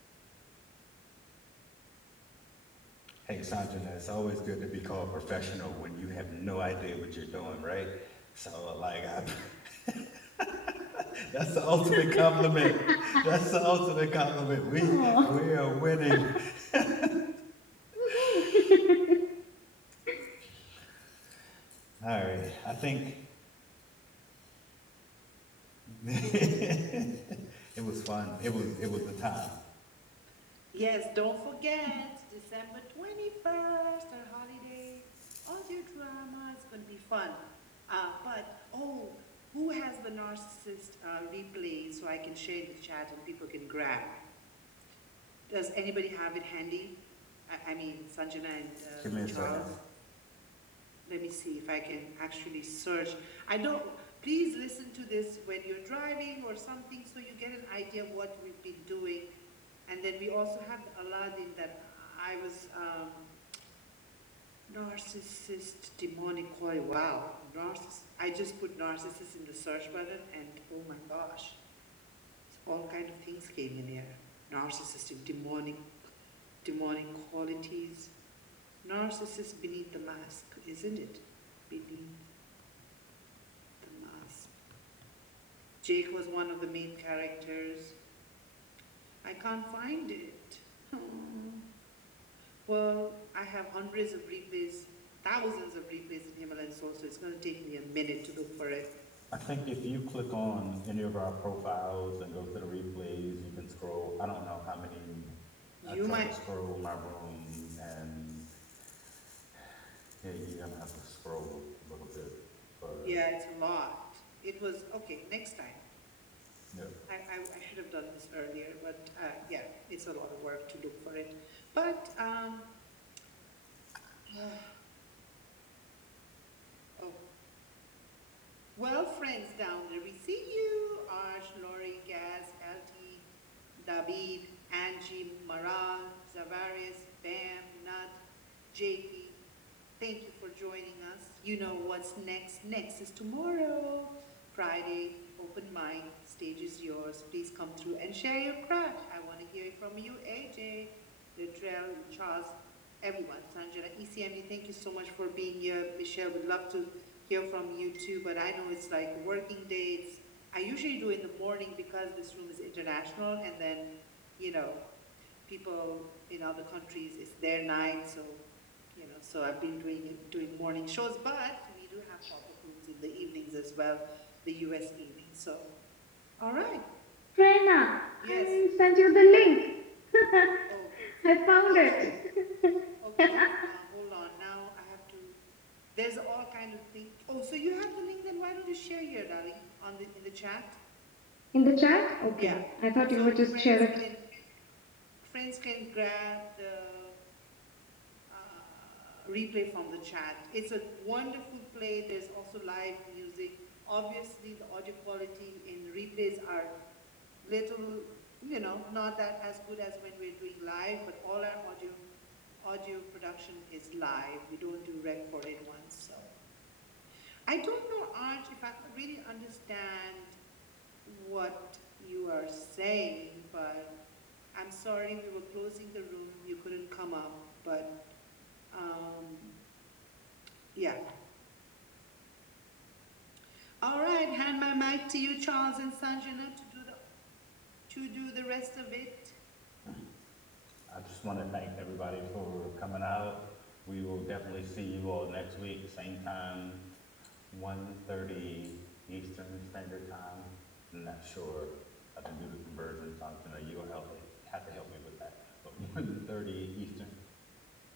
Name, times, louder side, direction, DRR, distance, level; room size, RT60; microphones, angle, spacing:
voice 1, 3.2-7.8 8.4-12.7 13.0-17.2 18.1-18.7 20.4-21.6 22.0-23.0 25.9-29.5 35.3-35.5 49.0-49.6 99.3-105.3 105.8-106.2 106.5-108.4 109.0-112.3 112.8-113.2 116.7-116.9 239.9-240.1 240.9-246.8 247.5-248.7 249.1-250.5 250.9-251.8 252.2-255.3 255.6-257.1, equal, 10° left, -6 dB, 6.4 m, -36 dB
voice 2, 14.9-15.2 18.0-19.2 20.1-20.2 177.3-177.9 178.3-179.6 180.1-180.5 181.0-182.1 182.6-182.7 183.2-183.5 191.5-192.5 193.0-193.9, left 2 dB, 45° left, 1 dB, 2.3 m, -23 dB
voice 3, 30.7-35.0 35.4-37.4 37.9-38.5 38.7-39.1 39.5-44.1 45.5-46.9 47.5-49.7 51.1-59.2 59.9-63.2 64.7-65.7 66.0-71.5 72.5-74.2 74.5-75.8 76.6-78.1 78.8-81.1 81.7-82.1 83.8-84.5 85.8-87.9 89.2-90.6 90.9-91.7 92.4-94.8 95.2-98.8 105.8-106.3 113.0-113.9 114.4-115.8 117.1-122.7 124.3-124.8 127.0-127.2 128.8-133.2 133.8-134.4 134.7-136.9 137.2-138.1 138.7-139.3 140.0-144.1 144.5-146.0 146.4-150.9 151.4-152.5 153.0-156.9 157.3-160.0 160.5-163.9 164.4-164.8 165.5-166.0 166.3-168.4 169.0-175.6 176.4-176.9 178.2-178.5 180.7-180.9 181.7-182.0 183.0-185.3 185.9-190.6 192.4-192.6 193.2-194.2 195.3-197.1 198.3-203.5 203.9-206.7 207.4-208.1 208.4-212.0 212.6-216.3 217.1-220.3 221.1-221.5 222.0-223.9 224.5-227.3 227.6-227.9 228.7-229.5 230.8-231.0 233.5-237.0 237.9-239.1, right 2 dB, 70° right, 5 dB, 3.4 m, -38 dB
25.0 x 19.0 x 9.9 m, 0.87 s
head